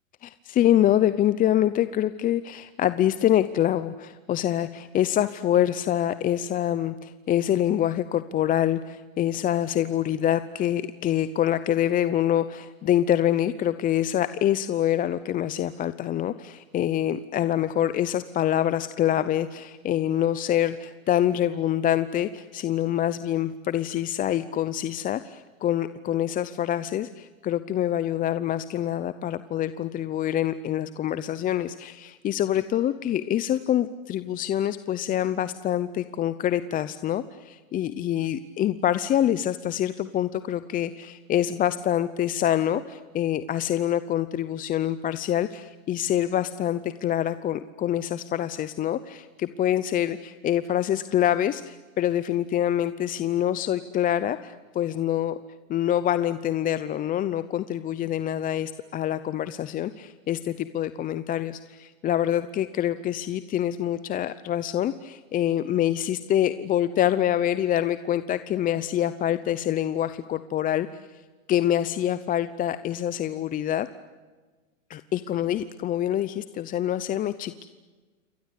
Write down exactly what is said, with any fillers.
Sí, no, definitivamente creo que, ah, diste en el clavo. O sea, esa fuerza, esa, mm, ese lenguaje corporal, esa seguridad que que con la que debe uno de intervenir, creo que esa eso era lo que me hacía falta, ¿no? Eh, a la mejor esas palabras clave, eh, no ser tan redundante, sino más bien precisa y concisa con con esas frases, creo que me va a ayudar más que nada para poder contribuir en en las conversaciones. Y sobre todo que esas contribuciones, pues, sean bastante concretas, ¿no? Y y imparciales, hasta cierto punto creo que es bastante sano, eh, hacer una contribución imparcial y ser bastante clara con con esas frases, ¿no? Que pueden ser, eh, frases claves, pero definitivamente si no soy clara, pues no no van a entenderlo, ¿no? No contribuye de nada es a la conversación este tipo de comentarios. La verdad que creo que sí, tienes mucha razón. Eh, me hiciste voltearme a ver y darme cuenta que me hacía falta ese lenguaje corporal, que me hacía falta esa seguridad. Y como di como bien lo dijiste, o sea, no hacerme chiqui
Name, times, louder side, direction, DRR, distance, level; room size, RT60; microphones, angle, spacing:
voice 1, 0.2-55.4 55.7-70.9 71.5-73.9 74.9-77.7, left 11 dB, 20° left, 14 dB, 0.8 m, -25 dB
28.5 x 24.0 x 8.4 m, 1.3 s
hypercardioid pair, 125°, 40 cm